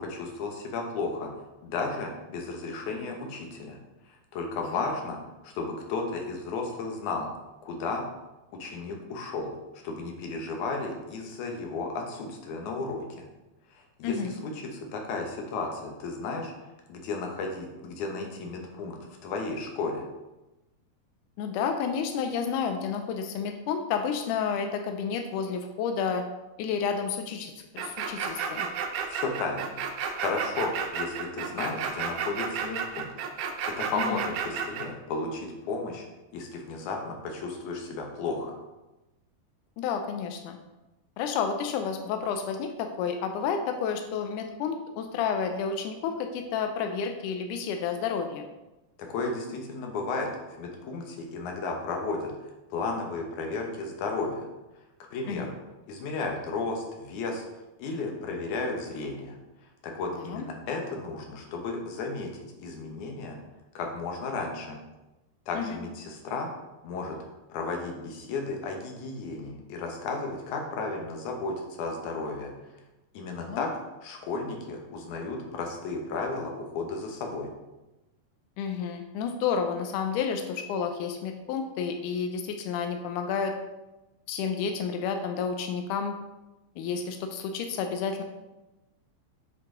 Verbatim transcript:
почувствовал себя плохо, даже без разрешения учителя. Только важно, чтобы кто-то из взрослых знал, куда ученик ушел, чтобы не переживали из-за его отсутствия на уроке. Если Мгм. случится такая ситуация, ты знаешь, где, находить, где найти медпункт в твоей школе? Ну да, конечно, я знаю, где находится медпункт. Обычно это кабинет возле входа или рядом с учительс- с учительской. Все правильно. Хорошо, если ты знаешь, где находится медпункт. Это Мгм. поможет быстрее получить помощь, если внезапно почувствуешь себя плохо. Да, конечно. Хорошо, а вот еще вопрос возник такой. А бывает такое, что медпункт устраивает для учеников какие-то проверки или беседы о здоровье? Такое действительно бывает. В медпункте иногда проводят плановые проверки здоровья. К примеру, Мгм. измеряют рост, вес или проверяют зрение. Так вот, Так. именно это нужно, чтобы заметить изменения как можно раньше. Также Мгм. медсестра может проводить беседы о гигиене и рассказывать, как правильно заботиться о здоровье. Именно Так. так школьники узнают простые правила ухода за собой. Мгм. Ну, здорово, на самом деле, что в школах есть медпункты, и действительно они помогают всем детям, ребятам, да, ученикам, если что-то случится, обязательно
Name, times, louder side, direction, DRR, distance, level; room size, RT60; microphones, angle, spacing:
voice 1, 0.0-1.3 1.6-3.8 4.3-5.2 5.4-7.3 7.6-8.1 8.5-9.5 9.8-13.3 13.7-16.5 16.9-19.0 19.2-20.0 29.1-33.1 33.7-36.1 36.3-38.5 49.0-52.3 52.7-54.5 55.1-55.6 55.9-57.4 57.8-59.4 59.8-62.3 62.6-63.4 63.8-64.8 65.5-66.5 66.8-67.2 67.5-72.5 73.1-73.7 74.0-77.5, left 3 dB, 65° left, 2 dB, 2.1 m, -33 dB
voice 2, 14.0-14.3 21.4-26.2 26.6-28.7 33.9-34.2 39.8-40.6 41.2-48.5 55.3-55.5 60.3-60.4 65.5-65.8 73.4-73.6 78.6-83.5 84.3-86.2 86.8-88.2, left 6 dB, 90° left, 5 dB, 1.8 m, -30 dB
sound 1, 27.8-34.9, right 6 dB, 80° right, 1.9 m, -32 dB
8.0 x 4.7 x 3.7 m, 1.0 s
omnidirectional pair, 4.2 m